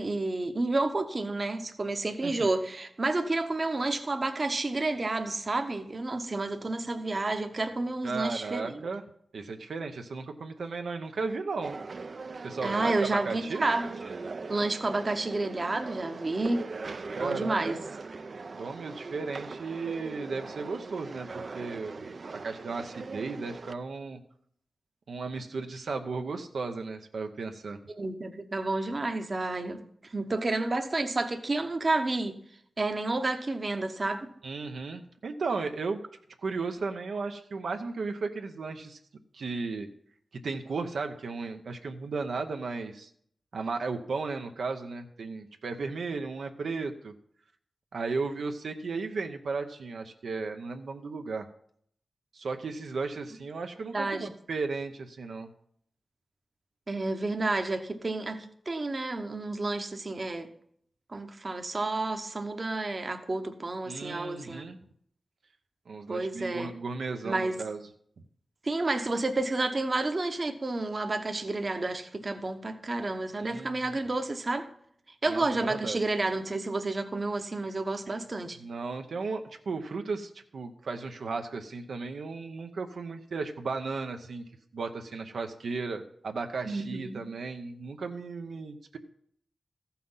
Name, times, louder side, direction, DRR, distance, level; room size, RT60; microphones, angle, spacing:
voice 1, 0.0-8.8 12.6-14.2 14.5-16.7 17.2-17.8 27.9-32.4 32.8-34.3 53.9-54.3 56.9-60.5 61.1-64.6 66.1-66.7 67.2-67.6 68.6-74.7 75.2-78.6 86.7-87.3, right 2 dB, 35° right, 7 dB, 0.9 m, -30 dB
voice 2, 8.0-9.0 9.3-11.8 12.4-13.6 17.1-17.8 18.5-24.2 25.1-27.8 34.4-36.0 36.4-39.0 39.3-39.9 40.3-43.1 43.5-47.1 47.9-51.5 52.3-55.5 63.8-64.8 65.9-67.8 73.4-73.8 75.3-76.0 78.6-84.4 84.7-89.0, right 4 dB, 80° right, 5 dB, 0.8 m, -35 dB
sound 1, 11.6-23.7, right 4 dB, 50° right, 0.5 m, -40 dB
14.5 x 5.8 x 5.5 m, 0.65 s
wide cardioid pair, 115°, 0 cm